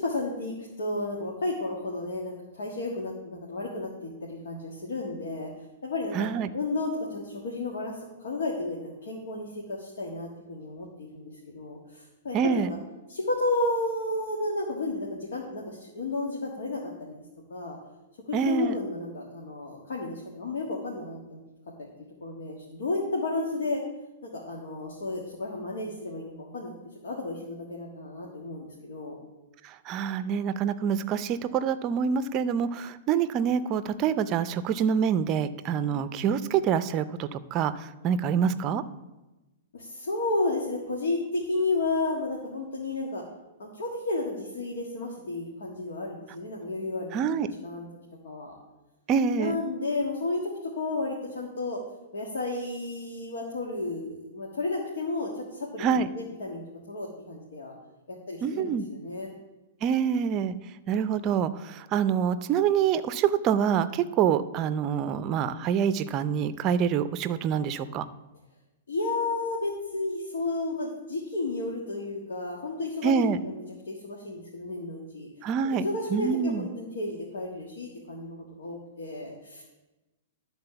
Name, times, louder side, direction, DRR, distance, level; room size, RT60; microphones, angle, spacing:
voice 1, 0.0-5.5 5.8-6.3 6.5-12.8 13.1-17.2 17.5-17.8 18.3-21.4 21.8-21.9 22.2-23.8 24.2-26.7 27.0-29.2 35.8-36.0 39.7-43.2 43.6-47.1 47.4-47.9 48.2-48.6 49.4-51.8 52.1-57.7 58.1-59.3 68.9-75.3 75.6-79.6, left 2 dB, 85° left, -2 dB, 1.6 m, -32 dB
voice 2, 6.1-6.5 12.3-12.7 18.3-18.8 29.9-37.7 38.0-38.8 47.1-47.5 49.1-49.6 55.8-56.1 58.4-58.9 59.8-60.5 60.9-68.0 73.0-73.4 75.4-76.7, right 7 dB, 30° right, 13 dB, 0.5 m, -26 dB
11.5 x 4.1 x 6.9 m, 1.1 s
hypercardioid pair, 145°, 0 cm